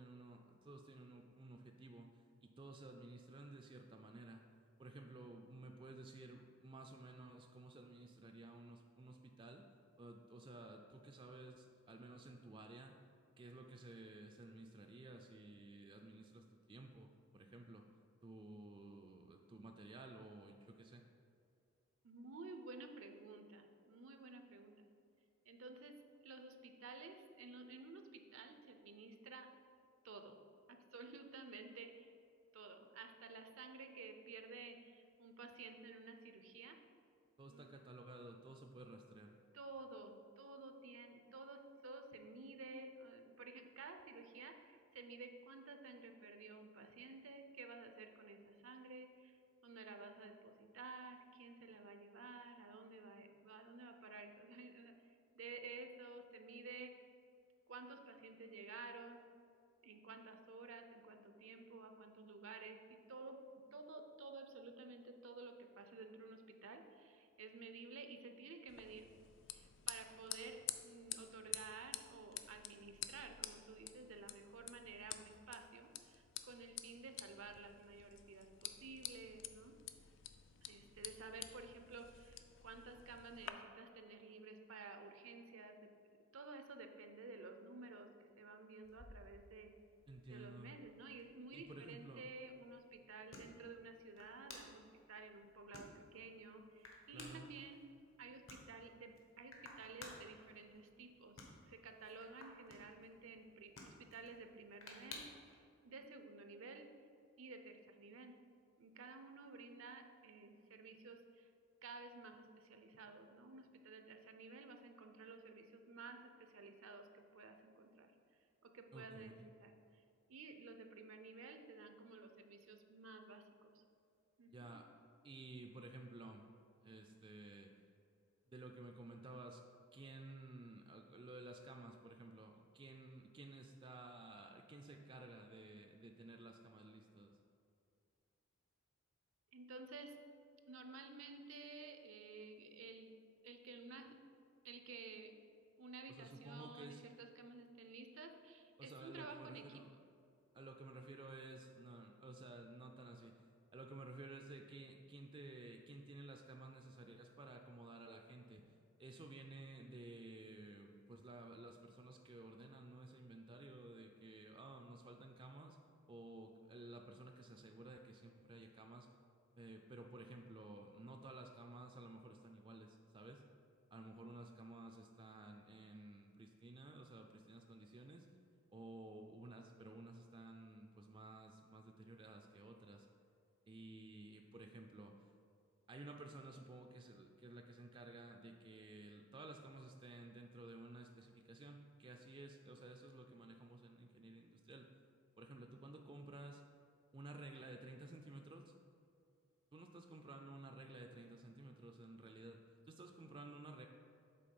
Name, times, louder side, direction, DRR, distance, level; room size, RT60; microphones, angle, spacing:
voice 1, 0.0-4.4 4.8-9.7 10.0-13.0 13.4-17.9 18.2-21.1 37.4-39.3 90.1-90.8 91.5-92.3 97.1-97.5 118.9-119.5 124.5-124.9 125.2-126.5 126.8-127.7 128.5-129.6 129.9-137.4 146.1-147.0 148.8-149.9 150.5-165.8 166.1-169.1 169.6-173.4 173.9-178.3 178.7-183.1 183.7-185.3 185.9-194.9 195.4-196.6 197.1-198.7 199.7-203.9, right 2 dB, 25° right, 4 dB, 0.3 m, -55 dB
voice 2, 22.0-24.7 25.5-29.5 30.0-30.4 30.7-32.1 32.5-36.8 37.5-37.7 39.5-56.9 57.7-59.2 59.8-63.4 63.7-69.1 69.5-79.8 80.6-85.9 86.3-89.7 90.3-97.8 98.2-101.4 101.7-106.9 107.4-108.4 108.8-111.5 111.8-118.1 118.6-120.0 120.3-123.7 124.4-124.7 139.5-140.2 140.7-143.2 143.4-144.2 144.6-145.3 145.8-149.8, right 3 dB, 75° right, 6 dB, 0.6 m, -54 dB
sound 1, 68.7-83.5, left 11 dB, 60° left, 0.4 m, -51 dB
sound 2, 88.8-105.6, left 2 dB, 75° left, 1.2 m, -59 dB
7.6 x 4.0 x 5.3 m, 2.4 s
head